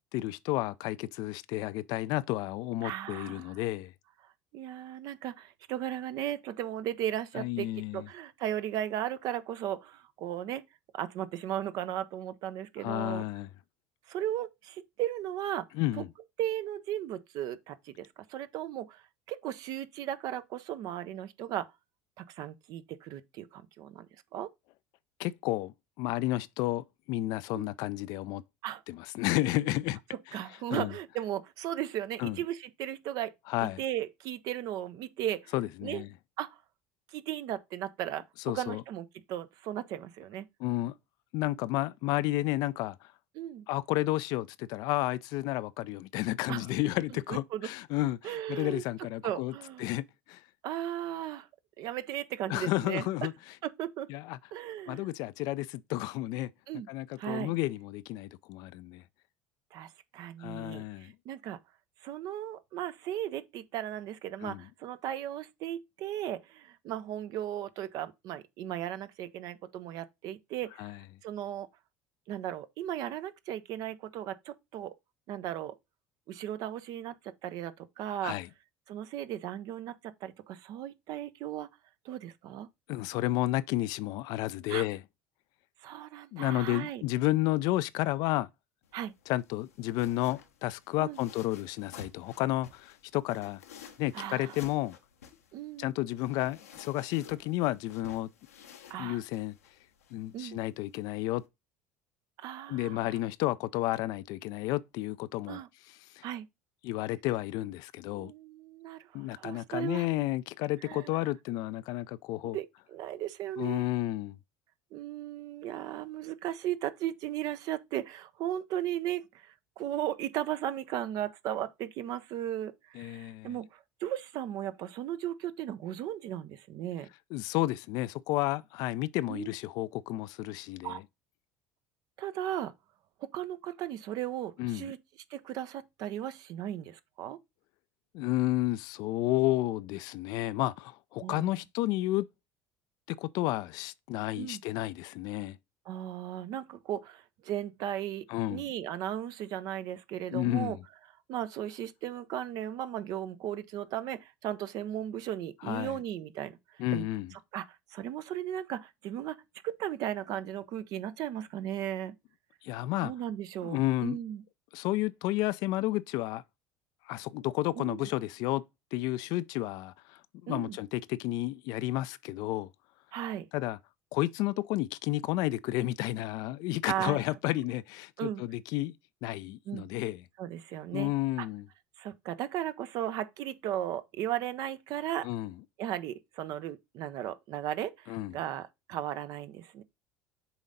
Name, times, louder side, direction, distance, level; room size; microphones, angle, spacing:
voice 1, 0.1-3.9 7.4-8.0 12.8-13.5 15.7-16.1 25.2-28.4 28.9-30.0 30.7-30.9 32.2-32.4 33.5-33.8 35.5-36.1 38.5-38.8 40.6-40.9 41.3-43.0 43.7-49.5 49.8-50.4 52.5-53.3 54.1-54.4 54.9-56.5 56.9-59.0 60.4-61.1 64.4-64.7 70.8-71.0 78.2-78.5 82.9-85.0 86.3-88.5 89.3-93.6 94.0-95.0 95.8-98.3 99.0-99.5 100.1-101.4 102.7-105.6 106.2-106.3 106.8-108.3 109.1-112.6 113.6-114.4 122.9-123.6 127.3-131.0 134.6-134.9 138.1-142.3 143.1-145.6 148.3-148.6 150.3-150.8 155.6-156.0 156.8-157.3 162.6-163.1 163.6-164.2 164.7-166.4 167.1-168.6 168.9-172.7 173.5-173.8 174.1-178.9 179.2-180.2 180.9-181.6 185.2-185.5 188.1-188.3, left 17 dB, 60° left, 0.4 m, -31 dB
voice 2, 2.8-3.6 4.2-7.7 7.9-10.6 10.9-13.2 14.1-15.7 16.0-16.1 16.4-19.0 19.3-21.7 22.2-24.1 24.3-24.5 27.5-27.7 28.6-28.8 30.3-33.3 33.6-35.5 35.8-36.0 36.4-36.5 37.1-38.2 38.5-40.5 43.3-43.7 46.5-46.7 47.1-47.7 48.2-48.8 49.2-49.9 50.6-51.5 51.8-53.1 53.6-54.1 54.5-55.1 56.7-56.9 57.2-57.5 59.7-61.6 62.0-70.9 71.2-71.7 72.3-74.9 75.3-75.7 76.3-78.4 78.9-81.7 82.0-82.7 84.7-84.8 85.8-87.0 88.9-89.1 91.0-91.2 94.1-94.6 95.5-95.9 98.9-99.2 100.3-100.6 102.4-103.1 105.5-105.7 106.2-106.5 108.1-110.1 110.8-111.3 112.4-113.8 114.9-127.1 129.3-129.5 130.8-131.0 132.2-132.7 133.2-135.0 135.3-137.4 141.2-141.6 144.4-144.6 145.9-150.8 151.3-157.0 157.5-159.4 159.6-162.1 163.0-164.4 167.8-168.1 170.5-170.8 173.1-173.4 176.9-177.2 178.2-178.4 179.7-179.9 180.4-181.1 181.4-181.5 182.0-185.3 185.8-189.8, right 12 dB, 55° right, 0.7 m, -36 dB
sound 1, 88.8-101.5, left 7 dB, 85° left, 0.9 m, -53 dB
7.0 x 4.1 x 3.9 m
hypercardioid pair, 70°, 8 cm